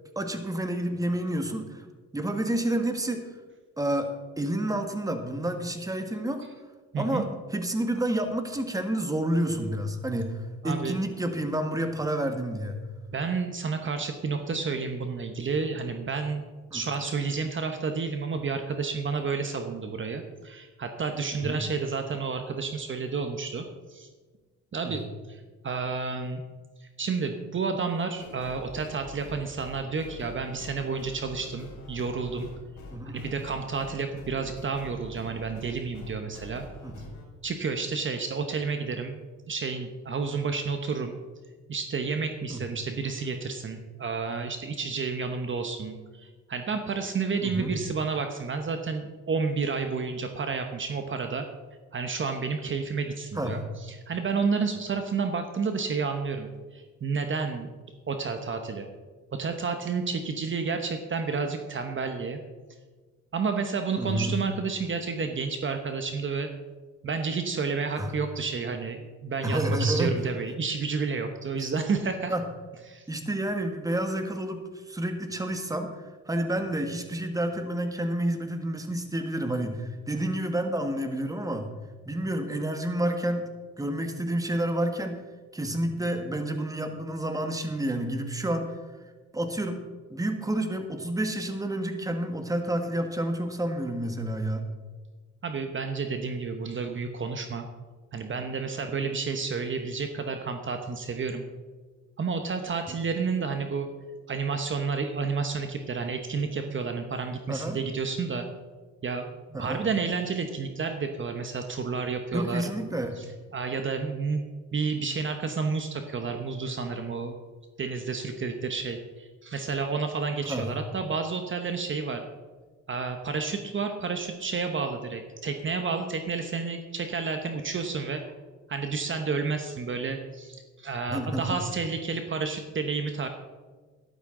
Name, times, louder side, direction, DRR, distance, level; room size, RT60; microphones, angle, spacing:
voice 1, 0.1-1.8 2.1-3.2 3.8-4.1 4.4-6.4 7.0-10.4 10.6-12.8 16.7-16.8 21.4-21.7 24.8-24.9 32.9-33.2 36.8-36.9 42.5-42.6 47.4-47.7 53.3-53.6 64.0-64.3 68.0-68.1 69.4-70.2 71.6-71.7 72.3-72.4 73.1-75.9 76.2-81.7 82.0-83.5 83.8-85.2 85.5-88.7 89.3-89.8 90.1-94.7 107.5-107.8 109.5-109.8 112.3-113.2 120.5-120.7 131.1-131.6, right 1 dB, 10° right, 6 dB, 1.6 m, -29 dB
voice 2, 10.6-11.0 13.1-16.4 16.7-24.1 24.7-26.4 26.8-32.5 33.0-36.6 37.4-39.2 39.5-41.1 41.7-46.0 46.2-51.5 51.9-57.7 58.1-58.9 59.4-62.4 63.3-66.5 67.0-72.3 72.9-73.0 95.4-97.7 98.1-101.4 102.2-103.9 104.3-108.5 109.0-112.7 113.2-113.3 113.5-114.4 114.7-117.4 117.8-122.2 122.9-128.2 128.7-133.3, right 5 dB, 40° right, 6 dB, 1.1 m, -30 dB
sound 1, 28.2-37.2, left 3 dB, 75° left, 4.0 m, -45 dB
12.5 x 12.5 x 3.9 m, 1.4 s
cardioid pair, 90°, 30 cm